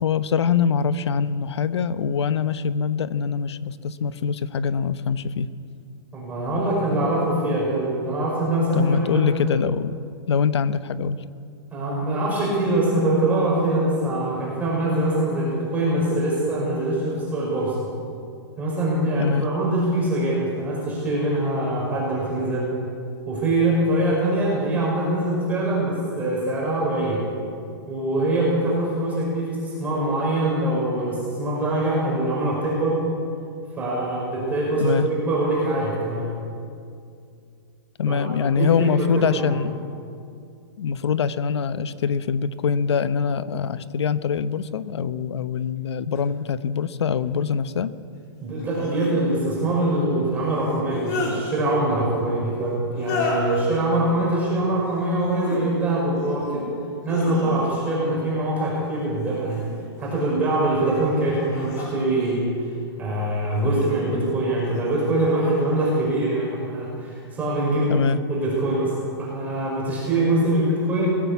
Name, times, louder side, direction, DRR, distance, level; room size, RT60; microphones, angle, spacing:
voice 1, 0.0-5.5 8.7-9.9 10.3-11.2 19.2-19.5 34.8-35.1 38.0-39.7 40.8-47.9 67.9-68.2, left 6 dB, 75° left, 13 dB, 1.0 m, -23 dB
voice 2, 6.1-9.6 11.7-17.8 18.6-22.7 23.3-27.2 27.9-33.0 33.8-36.3 38.1-39.6 48.4-56.7 57.0-59.6 60.0-62.7 63.0-71.2, right 1 dB, 10° right, -4 dB, 5.1 m, -23 dB
sound 1, 46.1-46.2 48.5-49.1 50.7-51.4 52.9-53.7 55.1-55.6 56.1-56.6 57.0-57.9 59.2-59.8 60.4-62.4 63.5-64.0 64.6-65.1, left 2 dB, 35° left, 4.8 m, -32 dB
20.5 x 15.5 x 8.3 m, 2.4 s
hypercardioid pair, 165°, 14 cm